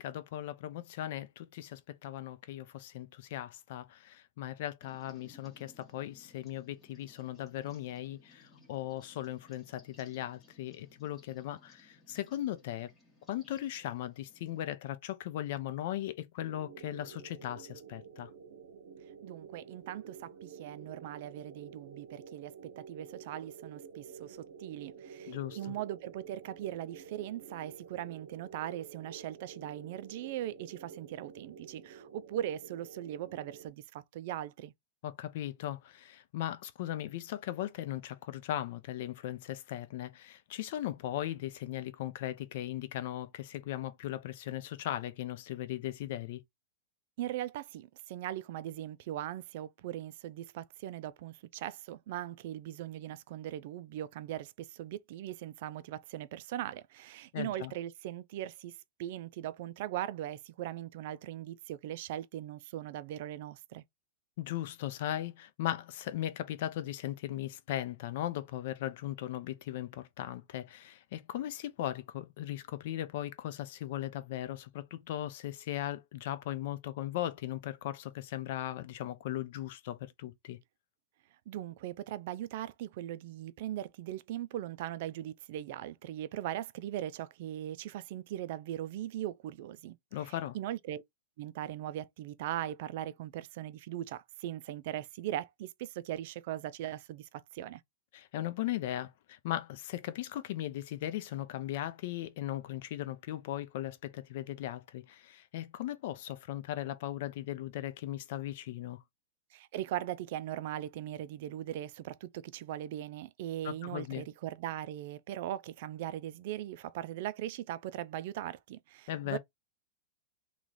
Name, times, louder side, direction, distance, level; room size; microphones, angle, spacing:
voice 1, 0.0-12.9 13.3-18.3 25.3-25.7 35.0-46.4 57.3-57.7 64.4-80.6 90.1-90.6 98.1-109.0 113.6-114.2 119.1-119.4, left 13 dB, 55° left, 0.7 m, -38 dB
sound 1, 4.8-14.6, left 2 dB, 15° left, 1.8 m, -62 dB
sound 2, 16.4-33.7, right 6 dB, 75° right, 0.9 m, -50 dB
voice 2, 19.2-34.7 47.2-63.8 81.5-90.0 90.2-91.0 91.4-97.8 109.5-119.4, right 12 dB, 55° right, 0.4 m, -40 dB
3.1 x 3.1 x 3.9 m
supercardioid pair, 155°, 0 cm